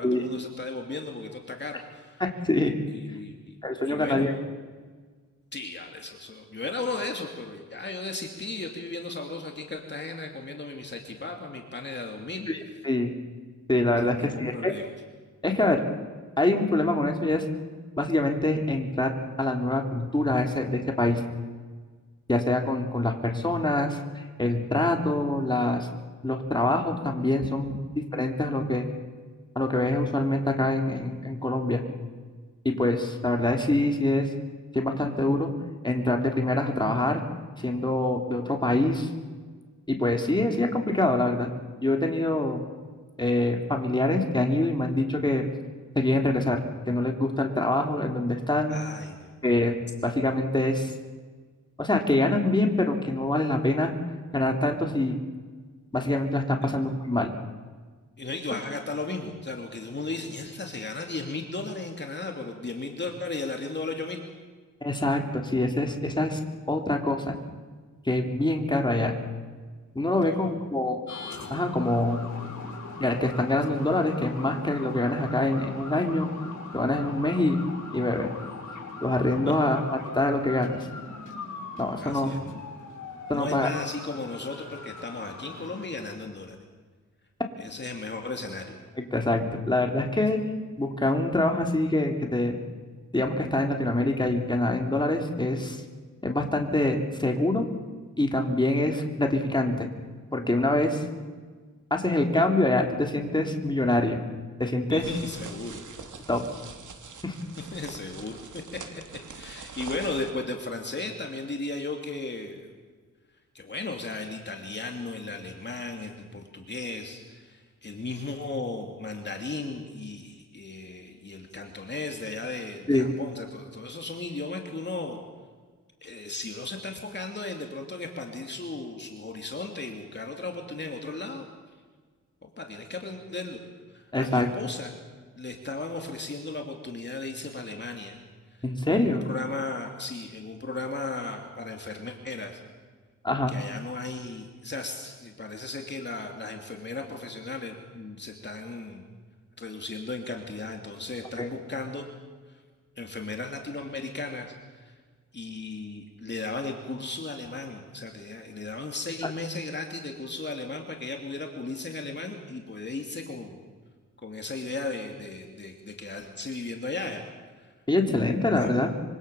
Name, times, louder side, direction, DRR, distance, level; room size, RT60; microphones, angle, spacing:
voice 1, 0.0-2.2 2.9-3.6 3.8-4.3 5.5-12.8 14.0-14.9 48.7-49.3 58.2-64.2 70.2-70.4 79.5-79.6 82.0-82.6 83.3-86.6 87.6-88.8 104.9-105.8 107.6-109.0 109.3-112.7 113.5-125.2 126.0-131.5 132.4-133.6 133.9-134.9 135.4-138.2 138.9-142.6 143.3-149.0 149.6-152.1 152.5-152.6 153.0-154.9 155.3-163.6 164.2-167.2 167.6-167.7 168.5-168.7, left 3 dB, 35° left, 3 dB, 2.9 m, -36 dB
voice 2, 2.2-2.7 3.6-4.3 12.5-12.6 12.8-13.1 13.7-14.7 15.4-15.8 16.4-17.4 18.0-19.1 19.4-21.2 22.3-25.9 26.2-28.9 29.6-31.8 32.7-34.3 34.7-35.5 35.8-37.2 37.6-39.1 39.9-41.5 41.8-42.6 43.2-45.5 46.0-46.6 46.9-48.8 49.4-49.8 50.0-50.9 51.8-53.9 54.3-55.2 55.9-57.3 64.8-66.4 66.7-67.4 68.1-69.2 70.0-71.0 71.5-72.3 73.0-76.3 76.7-77.6 77.9-78.3 79.0-80.8 81.8-82.3 83.3-83.7 89.0-90.4 90.8-92.6 93.1-95.8 96.2-97.7 98.2-99.9 100.3-101.1 101.9-104.2 104.6-105.0 106.3-106.4 107.2-107.3 122.9-123.1 134.1-134.5 138.6-139.3 143.2-143.5 151.4-151.5 167.9-168.9, left 2 dB, 15° left, 3 dB, 3.4 m, -25 dB
sound 1, 71.1-85.8, left 4 dB, 65° left, 6.6 m, -41 dB
sound 2, 105.0-110.3, right 5 dB, 70° right, 2.9 m, -44 dB
26.0 x 24.5 x 7.2 m, 1.4 s
wide cardioid pair, 95°, 32 cm